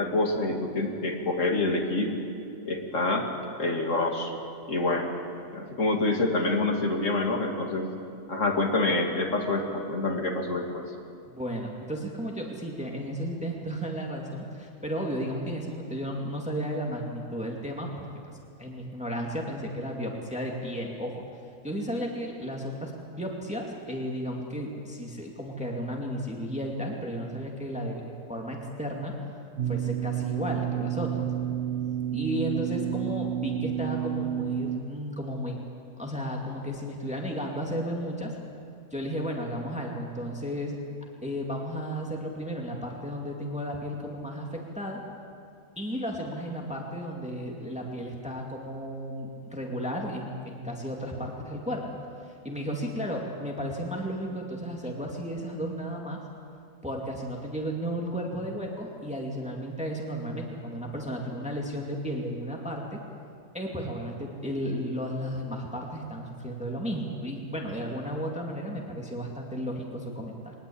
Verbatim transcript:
cosa es que tienes que escoger y elegir está peligroso. Y bueno, así como tú dices, también es una cirugía menor, entonces, ajá, cuéntame qué pasó después, cuéntame qué pasó después. Bueno, entonces como yo, sí, te- en eso sí tienes toda la razón, pero obvio, digamos que en ese momento yo no, no sabía de la magnitud del tema, porque pues en mi ignorancia pensé que era biopsia de piel, ojo, yo sí sabía que las otras biopsias, eh, digamos que sí, se, como que había una minicirugía y tal, pero yo no sabía que la de forma externa fuese casi igual que las otras. Y entonces como vi que estaba como muy, mm, como muy, o sea, como que si me estuviera negando a hacerme muchas, yo le dije, bueno, hagamos algo. Entonces, eh, vamos a hacerlo primero en la parte donde tengo la piel como más afectada y lo hacemos en la parte donde la piel está como regular en, en casi otras partes del cuerpo. Y me dijo, sí, claro, me parece más lógico entonces hacerlo así de esas dos nada más, porque así no te llega el el cuerpo de hueco y adicionalmente a eso normalmente cuando una persona tiene una lesión de piel en una parte, eh, pues obviamente el- lo- las demás partes están sufriendo de lo mismo. Y bueno, de alguna u otra manera me pareció bastante lógico su comentario.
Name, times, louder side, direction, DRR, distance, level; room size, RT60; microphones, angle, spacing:
voice 1, 0.0-2.1 2.7-3.3 3.6-4.3 4.7-5.1 5.5-7.9 8.3-10.8, left 2 dB, 55° left, 2 dB, 2.8 m, -27 dB
voice 2, 11.3-18.1 18.6-21.2 21.6-29.1 29.6-31.3 32.1-35.6 36.0-38.3 38.9-40.8 41.2-45.0 45.8-51.8 52.4-56.2 56.8-63.0 63.5-70.5, equal, 5° right, 0 dB, 2.3 m, -33 dB
sound 1, 29.6-34.8, right 10 dB, 50° right, 0.9 m, -30 dB
22.0 x 20.0 x 8.7 m, 2.4 s
omnidirectional pair, 1.5 m